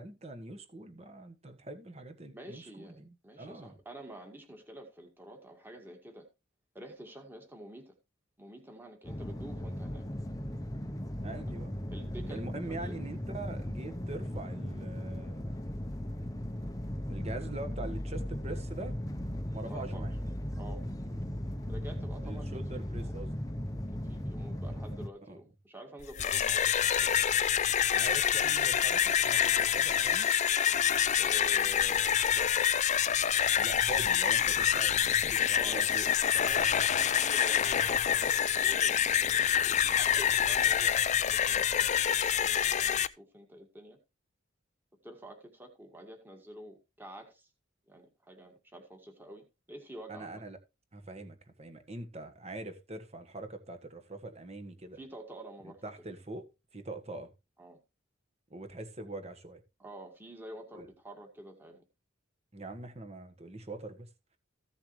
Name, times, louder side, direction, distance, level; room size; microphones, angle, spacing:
voice 1, 0.0-3.7 11.2-11.7 12.3-15.6 17.1-18.9 19.5-20.1 21.1-21.2 22.2-23.4 25.3-25.4 27.9-30.3 33.6-35.0 35.3-36.1 50.1-50.6 50.9-55.0 55.6-56.5 56.7-57.3 58.5-59.6 60.7-60.9 62.5-64.1, right 2 dB, 30° right, 1.5 m, -43 dB
voice 2, 2.3-6.3 6.7-7.9 8.4-10.1 11.4-11.5 11.9-12.9 19.6-20.1 20.6-20.8 21.7-22.5 22.8-23.2 24.0-27.2 27.9-28.1 28.4-29.0 31.1-32.5 35.5-35.9 36.3-39.4 39.9-44.0 45.0-47.5 47.9-50.4 55.0-55.9 57.6-57.8 59.8-61.8, right 1 dB, 10° right, 2.0 m, -48 dB
Jet Star Takeoff, 9.0-25.1, equal, 15° left, 0.8 m, -37 dB
sound 1, 26.0-43.1, left 9 dB, 35° left, 0.4 m, -27 dB
15.0 x 7.2 x 3.2 m
head